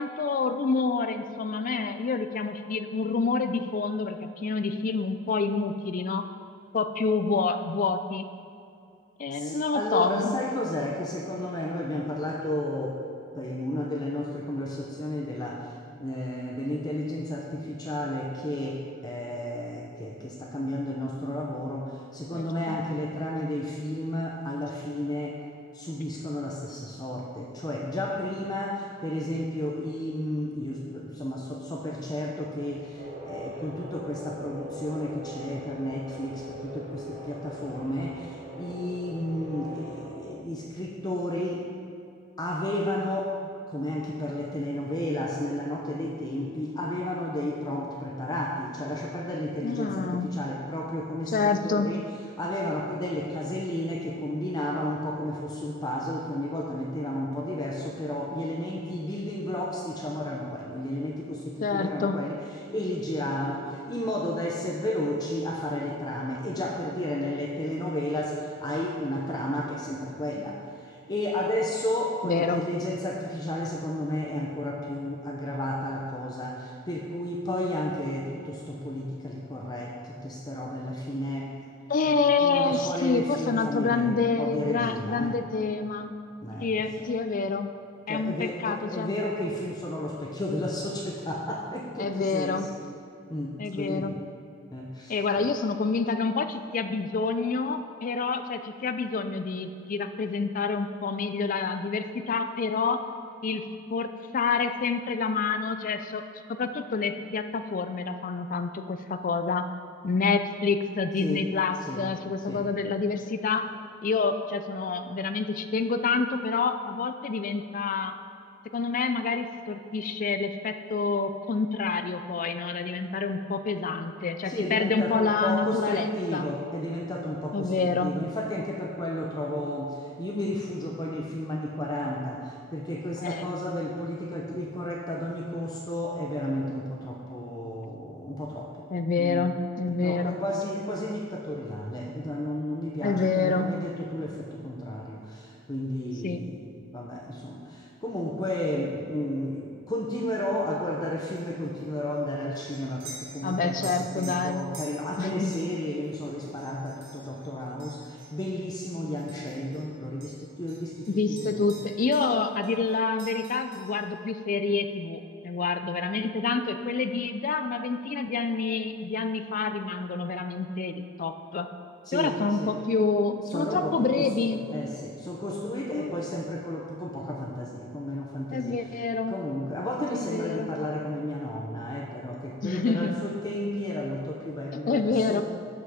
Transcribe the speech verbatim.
Tanto rumore, insomma, a me, io li chiamo film, un rumore di fondo perché è pieno di film un po' inutili, no? Un po' più vuo- vuoti. Eh, non Sì, lo so. allora mm, sai cos'è? Che secondo me noi abbiamo parlato beh, in una delle nostre conversazioni della, eh, dell'intelligenza artificiale che, eh, che- che sta cambiando il nostro lavoro. Secondo me anche le trame dei film alla fine subiscono la stessa sorte. Cioè già prima, per esempio, i- io insomma so so per certo che eh, con tutta questa produzione che c'è per Netflix, per tutte queste piattaforme, i, mh, eh, gli scrittori avevano, come anche per le telenovelas nella notte dei tempi, avevano dei prompt preparati, cioè lascia perdere l'intelligenza mm, artificiale, proprio come certo. scrittori avevano delle caselline che combinavano un po' come fosse un puzzle, che ogni volta mettevano un po' diverso, però gli elementi, i building blocks, diciamo, erano quelli, gli elementi costitutivi erano Certo. quelli e li giravano in modo da essere veloci a fare le trame. E già per dire, nelle telenovelas hai una trama che è sempre quella. E adesso con Vero. l'intelligenza artificiale secondo me è ancora più aggravata la cosa, per cui poi anche tutto sto politically correct, tutte ste robe alla fine vengono Eh, fuori sì, nei questo è film un altro come un po' grande, di gra- regina. grande tema. Sì, Eh, è, sì, sì. è vero. È Cioè, è, un ve- peccato, è cioè, vero che i film sono lo specchio della società, in è tutti i vero, sensi. Mm, è vero. quindi, eh. E guarda, io sono convinta che un po' ci sia bisogno, però, cioè ci sia bisogno di, di rappresentare un po' meglio la diversità, però il forzare sempre la mano, cioè so- soprattutto le piattaforme la fanno tanto questa cosa, Netflix, Disney Sì, Plus, sì, su questa cosa sì. della diversità, io, cioè, sono veramente ci tengo tanto, però a volte diventa, secondo me, magari si sortisce l'effetto contrario poi, no? Da diventare un po' pesante, cioè Sì, si è perde un po' diventato un la po' naturalezza. costrittivo, è diventato un po' È vero. costrittivo. Infatti anche per quello trovo, io mi rifugio poi nei film anni quaranta, perché questa Eh, cosa del politically correct ad ogni costo è veramente un po' troppo, un po' troppo. è Mm, vero, è è troppo, è vero, quasi, è quasi dittatoriale, non, non mi è piace, come, vero. come hai detto tu, l'effetto contrario. Sì, Quindi, vabbè, insomma. Comunque, mh, continuerò a guardare film e continuerò ad andare al cinema perché comunque vabbè, è un certo, dai. passatempo carino. Anche le serie, io mi sono risparata tutto Doctor House, bellissimo Young Sheldon, l'ho rivisto, li ho rivisti tutti Viste io. tutte. Io, a dire la verità, guardo più serie T V, ne guardo veramente tanto e quelle di già una ventina di anni, di anni fa rimangono veramente il top. E ora Sì, sono un po' sì, più, sono sono un po' troppo più brevi. costruite, eh sì, sono costruite e poi sempre con, con poca fantasia, con meno È fantasia. vero, Comunque, a volte mi è sembra di vero, parlare come mia nonna, eh, però che quello che era ai suoi tempi era molto più bello, è vero.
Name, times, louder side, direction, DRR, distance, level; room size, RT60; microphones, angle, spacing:
voice 1, 0.0-6.2 6.7-8.3 9.2-10.4 22.3-22.8 49.6-50.3 51.3-51.9 61.6-62.2 72.2-72.6 81.9-86.1 86.6-87.7 88.1-89.1 92.0-92.7 93.6-94.1 95.1-103.0 103.4-103.6 103.9-104.1 104.3-106.2 106.6-109.6 110.0-113.6 114.0-118.1 118.7-126.4 127.5-128.1 133.2-133.5 138.9-140.4 143.0-143.7 146.2-146.4 153.4-154.6 155.2-155.5 161.1-171.7 172.1-174.6 175.9-176.1 178.5-179.4 180.1-180.7 182.6-183.1 184.9-185.4, left 4 dB, 45° left, 9 dB, 0.4 m, -27 dB
voice 2, 9.3-13.0 13.3-15.7 16.0-25.4 25.7-41.7 42.4-43.4 43.7-52.0 52.4-81.5 82.1-85.3 86.4-86.7 88.1-92.7 93.3-94.1 94.7-95.5 111.2-111.4 111.9-112.1 112.5-112.7 124.5-138.8 139.2-139.5 139.9-161.7 172.1-172.7 173.5-178.9 179.3-185.4, left 1 dB, 20° left, -2 dB, 0.8 m, -32 dB
sound 1, 32.6-40.0, left 1 dB, 65° left, 1.7 m, -51 dB
sound 2, 33.0-40.2, equal, 35° right, 1.7 m, -41 dB
sound 3, 151.3-159.9 160.2-162.4 162.6-164.1, right 2 dB, 80° right, 2.4 m, -48 dB
11.5 x 5.9 x 4.9 m, 2.6 s
head